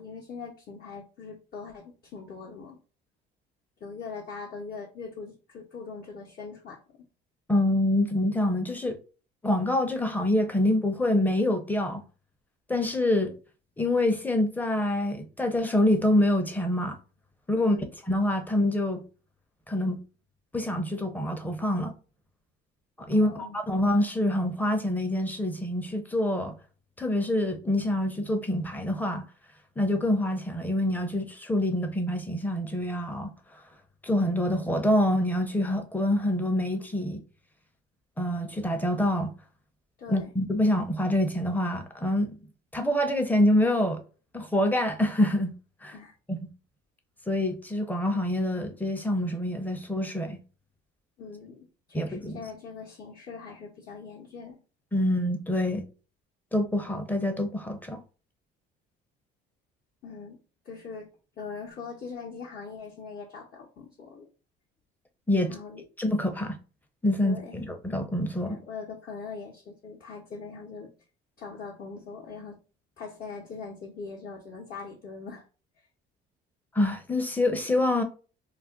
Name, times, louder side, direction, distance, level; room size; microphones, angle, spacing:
voice 1, 0.0-2.8 3.8-7.0 17.5-17.9 23.1-23.6 40.0-40.3 45.9-46.1 51.2-54.6 60.0-60.4 60.6-61.1 61.4-64.3 65.5-65.8 67.2-67.6 68.4-70.9 71.4-72.6 73.0-75.4 75.8-75.9, left 5 dB, 45° left, 0.7 m, -41 dB
voice 2, 7.5-9.0 9.4-12.0 12.7-13.3 13.8-17.0 17.5-17.8 18.1-19.0 19.7-20.0 20.5-21.9 23.1-26.6 27.0-29.3 29.8-33.3 34.0-37.2 38.2-39.3 40.1-42.3 42.7-44.0 44.3-45.6 45.8-45.9 46.4-46.5 47.3-50.4 51.9-52.4 54.9-55.8 56.5-58.0 65.3-65.5 66.0-66.6 67.0-68.6 76.7-78.0, left 1 dB, 10° left, 0.5 m, -26 dB
2.4 x 2.1 x 3.5 m
cardioid pair, 105°, 21 cm